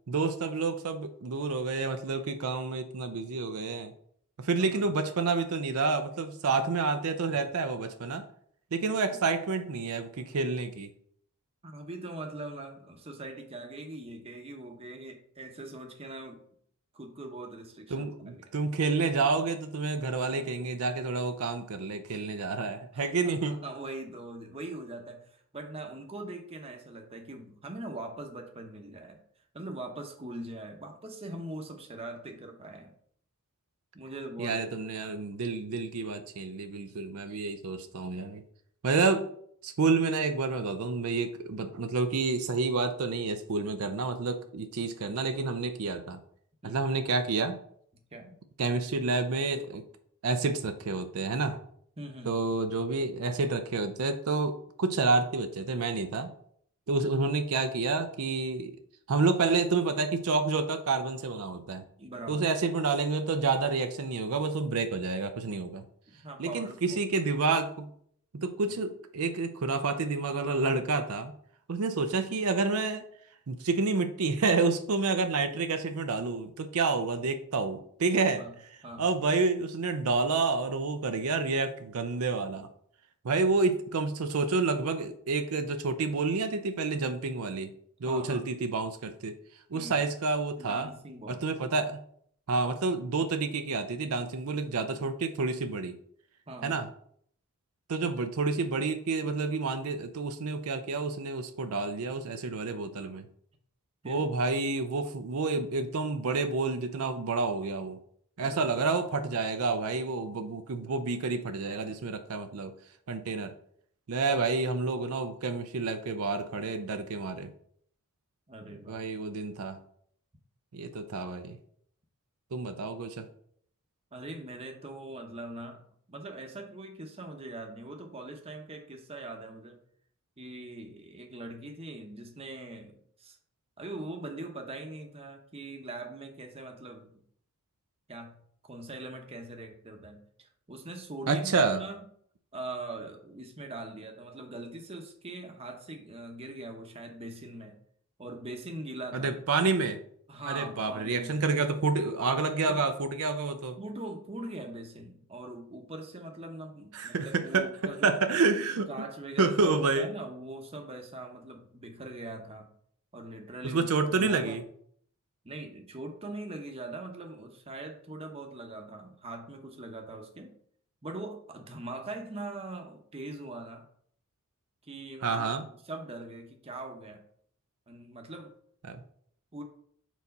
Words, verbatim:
दोस्त अब लोग सब दूर हो गए, मतलब कि काम में इतना बिजी हो गए हैं। फिर लेकिन वो बचपना भी तो नहीं रहा, मतलब साथ में आते हैं तो रहता है वो बचपना, लेकिन वो एक्साइटमेंट नहीं है अब की खेलने की। अभी तो मतलब ना सोसाइटी क्या कहेगी, ये कहेगी, वो कहेगी, ऐसे सोच के ना खुद को बहुत तुम रिस्ट्रिक्शंस आ गए। तुम खेलने जाओगे तो तुम्हें घर वाले कहेंगे जाके थोड़ा वो काम कर ले, खेलने जा रहा है है कि नहीं? हाँ, वही तो वही हो जाता है। बट ना उनको देख के ना ऐसा लगता है कि हमें ना वापस बचपन मिल जाए, मतलब वापस स्कूल जाए, वापस से हम वो सब शरारतें कर पाए। मुझे तो बहुत यार तुमने यार दिल दिल की बात छीन ली, बिल्कुल मैं भी यही सोचता हूँ यार। मतलब स्कूल में ना, एक बार मैं बताता हूँ मैं ये बत, मतलब कि सही बात तो नहीं है स्कूल में करना, मतलब ये चीज करना, लेकिन हमने किया था। मतलब हमने क्या किया, क्या। केमिस्ट्री लैब में एसिड्स रखे होते हैं, है ना? हम्म तो हम्म जो भी एसिड रखे होते हैं, तो कुछ शरारती बच्चे थे, मैं नहीं था। तो उस, उन्होंने क्या किया कि हम लोग पहले, तुम्हें पता है कि चौक जो होता है कार्बन से बना होता है, तो उसे बराबर। एसिड में डालेंगे तो ज्यादा रिएक्शन नहीं होगा, बस वो ब्रेक हो जाएगा, कुछ नहीं होगा। हाँ, लेकिन किसी पावरफुल। के दिमाग, तो कुछ एक खुराफाती दिमाग वाला लड़का था, उसने सोचा कि अगर मैं चिकनी मिट्टी है उसको मैं अगर नाइट्रिक एसिड में डालूं तो क्या होगा, देखता हूँ, ठीक है। हाँ अब हाँ। भाई उसने डाला और वो कर गया रिएक्ट गंदे वाला। भाई वो इत, कम सो, सोचो लगभग एक जो छोटी बॉल नहीं आती थी पहले जंपिंग वाली, जो हाँ हाँ। उछलती थी बाउंस करती, उस साइज का वो हम्म था। डांसिंग और बॉल। तुम्हें पता है, हाँ मतलब दो तरीके की आती थी डांसिंग बॉल, एक ज्यादा छोटी एक थोड़ी सी बड़ी, है ना? हाँ तो जो ब- थोड़ी सी बड़ी की मतलब कि मान के, तो उसने क्या किया, उसने उसको डाल दिया उस एसिड वाले बोतल में। फिर। वो भाई वो वो ए- एकदम बड़े बोल जितना बड़ा हो गया वो। ऐसा लग रहा है वो फट जाएगा भाई, वो वो, वो बीकर ही फट जाएगा जिसमें रखा है, मतलब कंटेनर। ले भाई हम लोग ना केमिस्ट्री लैब के बाहर खड़े डर के मारे। अरे वाह। भाई वो दिन था, ये तो था भाई। तुम बताओ कुछ। अरे मेरे तो मतलब ना, मतलब ऐसा कोई किस्सा मुझे याद नहीं, वो तो कॉलेज टाइम का एक किस्सा याद है मुझे कि एक लड़की थी जिसने, अभी वो बंदी को पता ही नहीं था कि लैब में कैसे, मतलब क्या, कौन सा एलिमेंट कैसे रिएक्ट करता है। उसने सोडियम अच्छा। को ना अ, इसमें डाल दिया था, मतलब गलती से उसके हाथ से अ, गिर गया वो शायद बेसिन में, और बेसिन गीला था। अरे पानी में? अरे हाँ बाप रे, पानी में। रिएक्शन कर गया तो फूट, आग लग गया होगा, फूट गया होगा वो तो। फूट फूट गया बेसिन, और ऊपर से मतलब ना, मतलब वो उसका जो कांच वगैरह सब ओ भाई, होता है ना, वो सब ऐसा मतलब बिखर गया था। और लिटरली उसको उसको चोट तो नहीं लगा। लगी? नहीं, चोट तो नहीं लगी ज्यादा, मतलब शायद थोड़ा बहुत लगा था, हाथ में कुछ लगा था उसके। बट वो धमाका इतना तेज हुआ ना कि हाँ मतलब हाँ। सब डर गए कि क्या हो गया। मतलब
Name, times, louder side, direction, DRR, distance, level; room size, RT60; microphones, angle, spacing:
voice 1, 0.1-3.9 4.4-8.3 8.7-10.9 17.9-23.5 34.4-38.4 38.8-39.3 39.6-46.2 46.6-47.6 48.6-49.8 50.2-51.6 52.3-56.3 56.9-58.8 59.1-61.8 62.3-65.8 66.4-67.9 68.3-71.3 71.7-73.1 73.5-78.4 79.0-82.7 83.2-87.7 88.0-89.4 89.7-90.9 91.3-92.0 92.5-96.0 96.6-96.9 97.9-103.3 104.0-108.0 108.4-112.7 113.1-113.5 114.1-117.5 118.9-119.8 120.7-121.6 122.5-123.3 141.3-141.8 149.1-150.0 150.5-153.8 156.9-157.7 158.0-158.9 159.4-160.1 163.6-164.6 175.2-175.6 178.8-179.0, right 4 dB, 75° right, 8 dB, 0.5 m, -29 dB
voice 2, 11.6-16.5 16.9-18.5 22.9-29.2 29.5-32.9 33.9-34.7 46.6-46.8 48.1-48.4 52.0-52.4 62.0-62.4 66.1-67.1 68.7-68.8 72.1-72.3 78.4-78.5 78.8-79.0 88.0-88.5 89.7-90.0 90.6-91.4 96.5-96.8 104.0-104.3 108.4-108.7 118.5-119.0 124.1-125.8 126.1-129.8 130.4-133.4 133.8-137.2 138.1-138.4 138.6-142.0 142.5-147.8 148.2-149.3 150.3-151.4 152.6-152.8 153.8-158.2 158.9-162.7 163.1-164.6 165.4-170.5 171.0-173.8 174.8-177.2 177.9-178.5 179.5-179.6, right 2 dB, 25° right, 4 dB, 0.8 m, -42 dB
4.6 x 4.1 x 5.3 m, 0.63 s
head